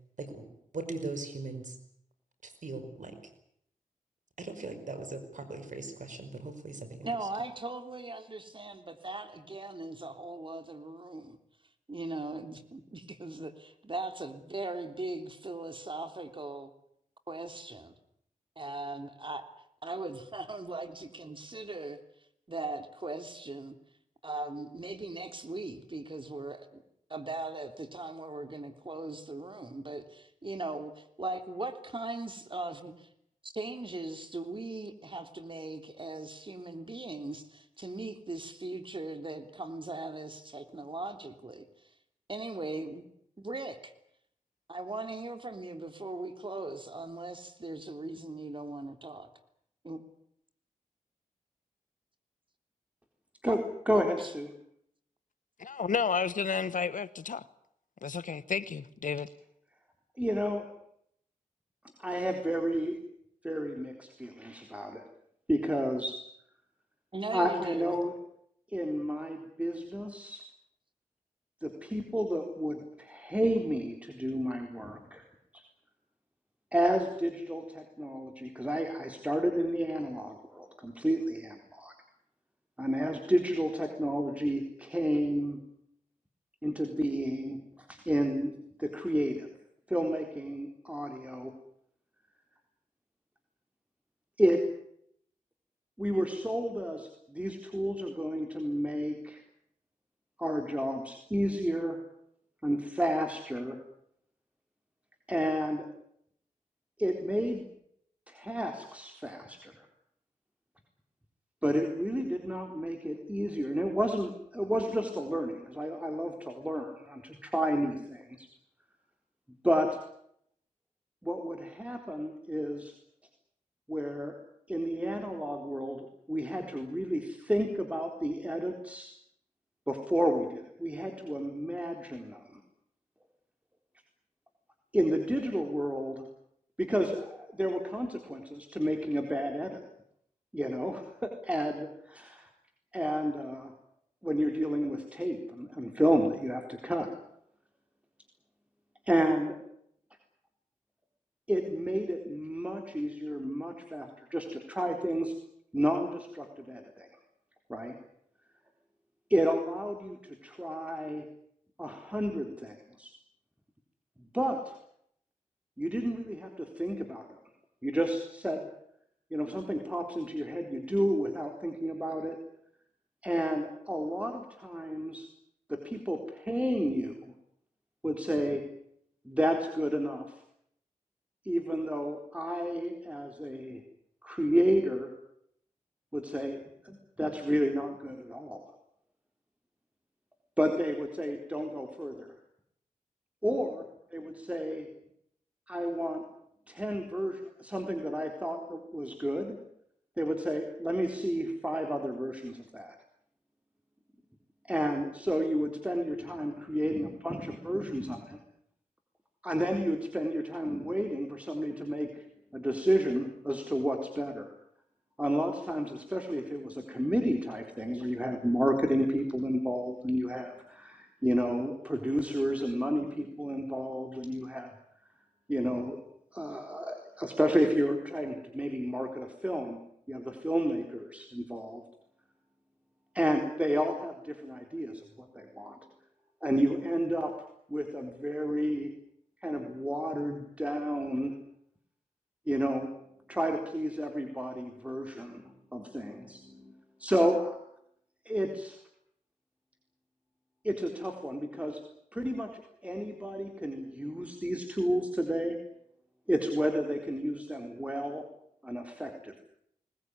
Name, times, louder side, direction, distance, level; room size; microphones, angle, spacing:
voice 1, 0.7-1.8 2.4-3.2 4.4-7.1, right 3 dB, 65° right, 5.0 m, -40 dB
voice 2, 7.0-11.4 11.9-16.7 17.3-18.0 18.6-19.5 19.8-22.0 22.5-23.8 24.2-26.8 27.1-33.1 33.4-41.7 42.3-43.0 43.4-43.9 44.7-49.3 49.8-50.0 53.5-53.6 53.9-54.3 67.1-68.0, right 2 dB, 35° right, 3.3 m, -39 dB
voice 3, 53.9-54.5 60.2-60.6 62.0-63.0 63.4-65.0 65.5-66.2 67.3-68.1 68.7-70.4 71.6-75.2 75.5-75.6 76.7-81.9 82.8-85.6 86.6-88.5 88.8-89.5 89.9-91.5 94.4-94.6 96.0-99.4 100.4-102.0 102.6-103.8 105.3-105.9 107.0-107.6 108.3-109.7 111.6-118.5 119.6-120.0 121.2-122.9 123.9-124.4 124.7-129.1 129.9-132.6 134.9-136.3 136.8-139.8 140.5-142.5 142.9-143.7 144.2-147.1 149.1-149.6 151.5-155.3 155.7-157.1 157.7-158.0 159.3-161.3 161.8-163.1 164.3-164.7 165.8-167.4 167.8-168.7 169.3-172.4 173.2-175.3 175.7-177.3 178.0-178.6 179.2-180.4 181.4-183.8 184.2-185.1 186.1-188.6 190.6-192.3 193.4-193.9 194.1-194.9 195.7-196.2 196.7-199.6 200.2-203.0 204.7-208.4 209.4-212.2 212.5-214.5 215.2-224.7 225.5-226.0 226.3-229.8 230.1-231.8 233.1-235.8 236.4-237.3 237.7-238.9 239.4-241.3 242.5-242.9 243.3-246.7 247.0-247.6 248.3-248.8 250.6-251.8 252.1-255.6 256.3-258.2 258.6-259.4, equal, 10° right, 4.0 m, -31 dB
voice 4, 55.6-57.4 58.0-59.3, left 6 dB, 70° left, 1.1 m, -31 dB
21.0 x 20.0 x 9.8 m
cardioid pair, 50°, 14 cm